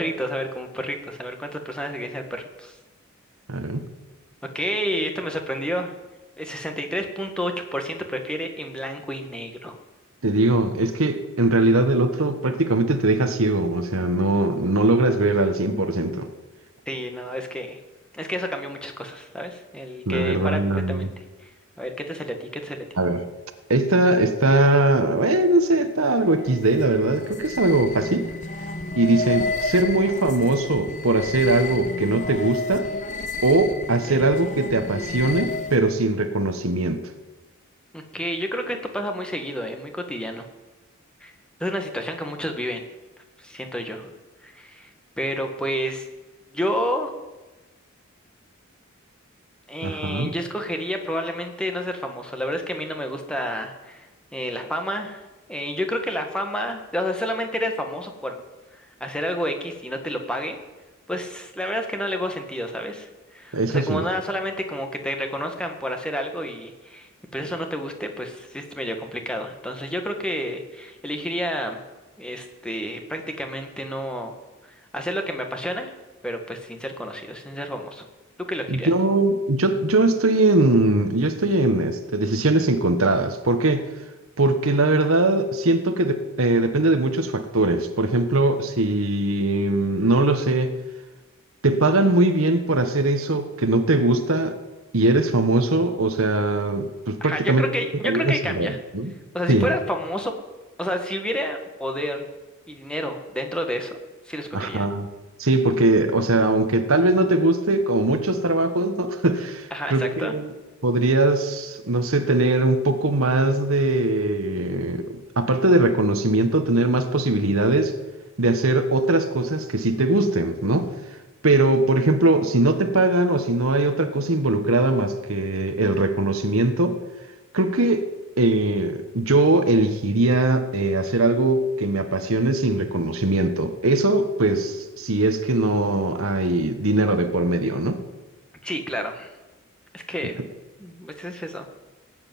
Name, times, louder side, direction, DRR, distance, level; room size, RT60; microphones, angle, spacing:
voice 1, 0.0-2.7 4.5-5.9 6.4-9.8 16.9-17.8 18.1-21.1 21.4-21.5 21.8-22.8 34.1-34.3 37.9-40.5 41.2-41.3 41.6-42.8 43.4-44.1 44.4-44.9 45.2-46.0 46.5-47.1 49.7-54.1 54.3-55.2 55.5-58.4 58.7-60.6 61.1-63.1 63.3-71.8 72.2-74.3 74.6-75.9 76.2-78.0 78.5-78.9 97.2-98.8 99.3-100.3 100.8-102.2 102.7-104.0 104.3-104.8 109.7-110.3 138.6-139.3 139.9-140.3 140.8-141.6, equal, 5° left, 4 dB, 1.6 m, -30 dB
voice 2, 3.5-3.9 10.2-16.3 20.1-21.1 23.0-23.2 23.7-28.3 29.0-32.9 33.4-37.0 49.8-50.3 63.5-64.1 78.7-83.9 84.4-90.7 91.6-94.5 94.9-97.7 98.0-99.1 99.5-99.7 104.5-105.1 105.4-110.5 110.8-117.9 118.4-120.9 121.4-127.0 127.5-128.1 128.4-138.0, right 2 dB, 85° right, 8 dB, 1.4 m, -21 dB
sound 1, 26.2-36.0, left 3 dB, 35° left, 1.0 m, -31 dB
17.5 x 8.0 x 9.4 m, 1.1 s
head